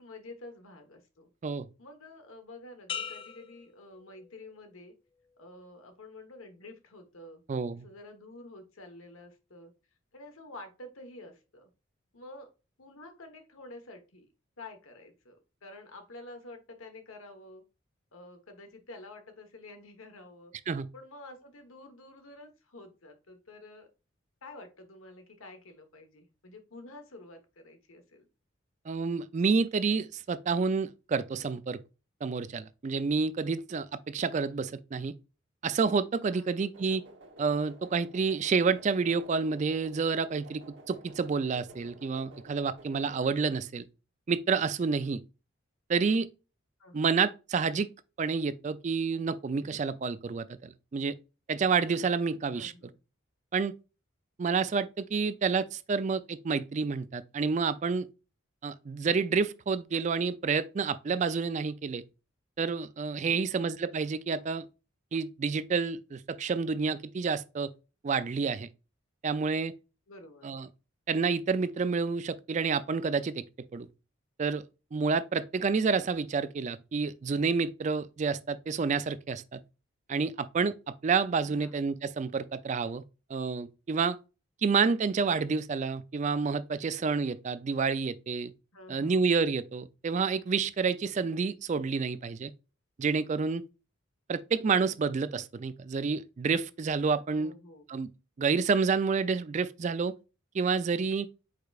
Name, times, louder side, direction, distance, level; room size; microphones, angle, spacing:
voice 1, 0.0-1.3 1.8-4.9 5.4-7.4 7.8-9.7 10.1-11.7 12.1-12.5 12.8-14.3 14.6-17.6 18.1-20.5 20.9-23.9 24.4-28.3 36.3-36.7 46.8-47.1 52.5-53.0 63.2-63.7 70.1-70.6 81.4-81.8 88.7-89.3 97.3-97.8, left 2 dB, 85° left, 1.2 m, -49 dB
sound 1, 2.9-4.7 5.2-5.6, left 8 dB, 25° left, 0.5 m, -41 dB
voice 2, 7.5-7.9 20.7-20.9 28.9-31.8 32.2-35.1 35.6-37.0 37.4-40.6 40.9-43.9 44.3-45.2 45.9-46.3 46.9-47.9 48.2-51.2 51.5-52.7 53.5-53.7 54.4-58.1 58.6-62.0 62.6-64.6 65.1-67.7 68.0-68.7 69.2-69.7 70.4-70.7 71.1-73.4 73.7-73.9 74.4-74.6 74.9-79.6 80.1-83.0 83.3-84.2 84.6-88.5 88.9-92.5 93.0-93.6 94.3-97.5 97.9-98.1 98.4-100.1 100.5-101.3, right 5 dB, 35° right, 0.3 m, -29 dB
sound 2, 36.7-43.6, right 1 dB, 60° right, 1.1 m, -52 dB
4.9 x 4.6 x 2.4 m
head